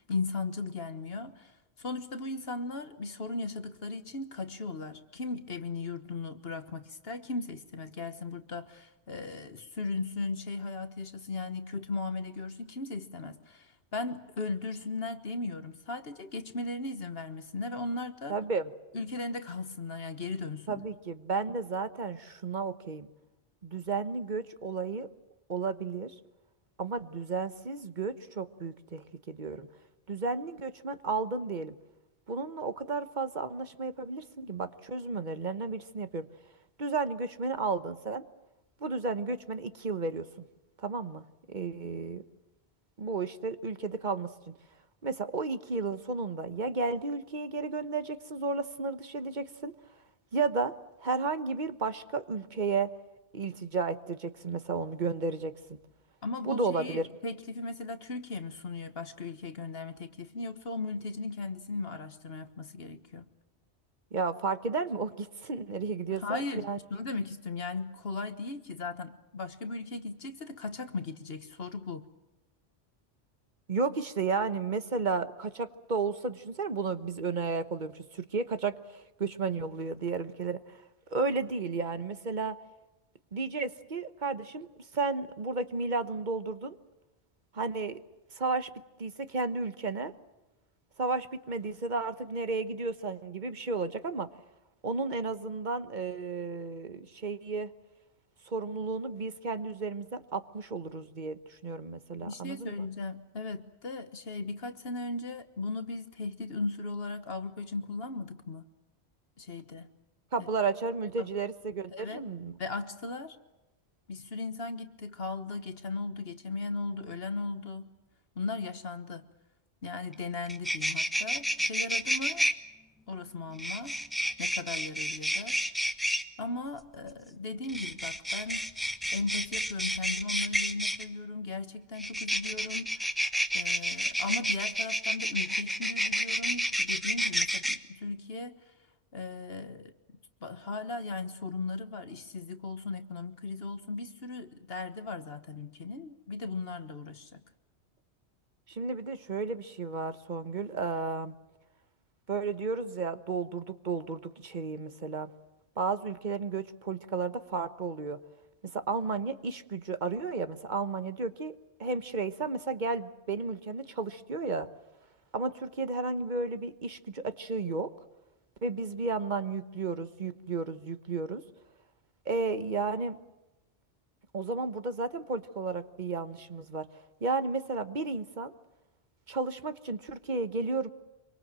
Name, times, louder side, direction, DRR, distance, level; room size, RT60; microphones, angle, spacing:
voice 1, 0.1-1.5 1.8-18.4 18.9-20.8 56.2-63.3 66.1-72.0 102.2-108.6 109.4-109.9 111.2-111.3 111.9-112.3 112.6-113.4 114.1-117.9 118.3-119.2 119.8-122.4 123.1-123.9 124.4-125.6 126.4-128.7 129.1-132.9 133.5-138.7 139.1-139.9 140.4-147.4, left 3 dB, 60° left, 10 dB, 1.6 m, -37 dB
voice 2, 18.3-18.7 20.7-23.1 23.6-25.1 25.5-26.1 26.8-29.7 30.1-31.7 32.3-36.3 36.8-38.2 38.8-40.4 40.8-42.2 43.0-44.5 45.0-49.7 50.3-50.7 51.0-52.9 53.3-55.8 56.4-57.1 64.1-66.8 73.7-80.8 81.1-82.6 83.3-84.7 84.9-86.8 87.5-88.0 88.3-88.7 89.0-90.1 91.0-94.3 94.8-97.7 98.5-102.7 110.3-112.6 148.7-151.3 152.3-155.3 155.8-158.2 158.6-161.5 161.8-164.7 165.3-167.9 168.6-171.4 172.2-173.2 174.3-176.9 177.2-178.5 179.3-180.9, right 4 dB, 45° right, 11 dB, 1.2 m, -33 dB
sound 1, 120.1-120.2 120.5-122.5 123.6-126.2 127.6-131.0 132.0-137.8, equal, ahead, 1.1 m, -30 dB
25.5 x 23.5 x 7.6 m, 1.0 s
omnidirectional pair, 1.1 m